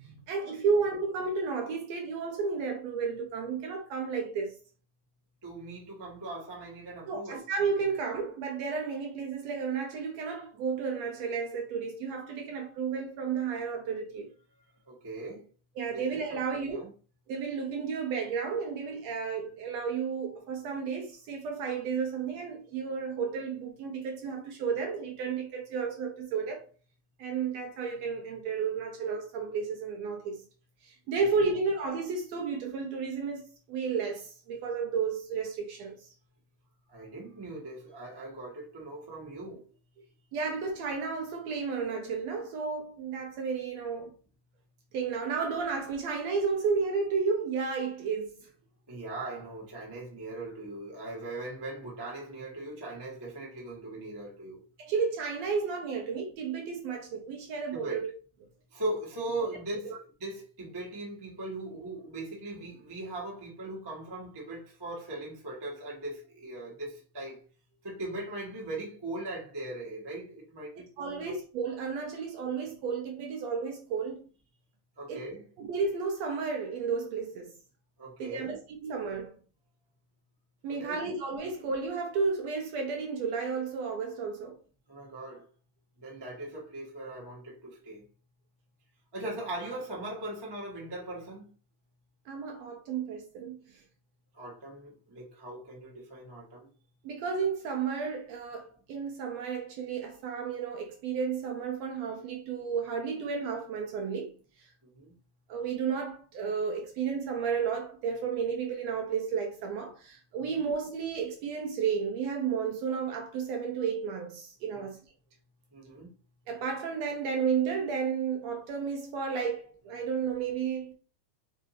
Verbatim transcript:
And if you want to come into Northeast state, you also need an approval to come. You cannot come like this. To me to come to Assam, I need an No, approval. Assam you can come, but there are many places like Arunachal. You cannot go to Arunachal as a tourist. You have to take an approval from the higher authority. Okay. Yeah, they Is will it allow something you. new? They will look into your background and they will uh, allow you for some days, say for five days or something, and your hotel booking tickets you have to show them. Return tickets you also have to show them, and that's how you can enter Arunachal or some places in Northeast. Therefore, even the Northeast is so beautiful, tourism is way less because of those restrictions. I didn't knew this. I, I got it to know from you. Yeah, because China also claim Arunachal, no? So that's a very, you know, thing now. Now don't ask me, China is also nearer to you? Yeah, it is. Yeah, I know. China is nearer to you. I, when, when Bhutan is near to you, China is definitely going to be nearer to you. Actually, China is not near to me. Tibet is much near. We share a border Tibet. with So, so this Tibet. this Tibetan people who, who basically we, we have a people who come from Tibet for selling sweaters at this uh, this time. So Tibet might be very cold at there, eh, right? It might be It's cold. always cold. Arunachal is always cold. Tibet is always cold. It, Okay, there is no summer in those places. They never okay, see summer. okay. Meghalaya is always cold. You have to wear sweater in July also, August also. Oh my God. Then that is a place where I wanted to stay. Okay, so are you a summer person or a winter person? I'm an autumn person. Autumn, like how can you define autumn? Because in summer, uh, in summer actually Assam, you know, experience summer for hardly two, hardly two and a half months only. Hmm. Uh, we do not uh, experience summer a lot. Therefore, many people in our place like summer. We mostly experience rain. We have monsoon of up to seven to eight months in our state. Hmm. Apart from then, then winter, then autumn is for like I don't know, maybe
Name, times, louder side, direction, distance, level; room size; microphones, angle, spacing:
voice 1, 0.0-4.6 7.1-14.3 15.8-16.8 17.3-26.7 27.2-30.4 30.8-36.1 40.3-44.2 44.9-48.5 54.8-58.1 59.9-60.0 71.0-74.2 75.1-75.3 75.6-77.5 78.2-79.3 80.6-84.6 92.3-93.6 97.0-104.3 104.6-104.7 105.5-115.0 116.5-120.9, right 5 dB, 70° right, 1.7 m, -32 dB
voice 2, 5.4-7.5 14.9-15.5 15.9-16.9 31.2-31.5 36.9-39.6 48.9-54.6 57.7-58.0 58.7-67.4 67.8-71.3 75.0-75.5 78.0-78.6 80.7-81.1 84.9-85.5 86.0-88.0 89.1-91.5 94.3-96.7 104.8-105.1 110.3-110.4 114.7-114.9 115.7-116.1, right 2 dB, 20° right, 0.6 m, -40 dB
5.0 x 2.6 x 4.0 m
omnidirectional pair, 3.5 m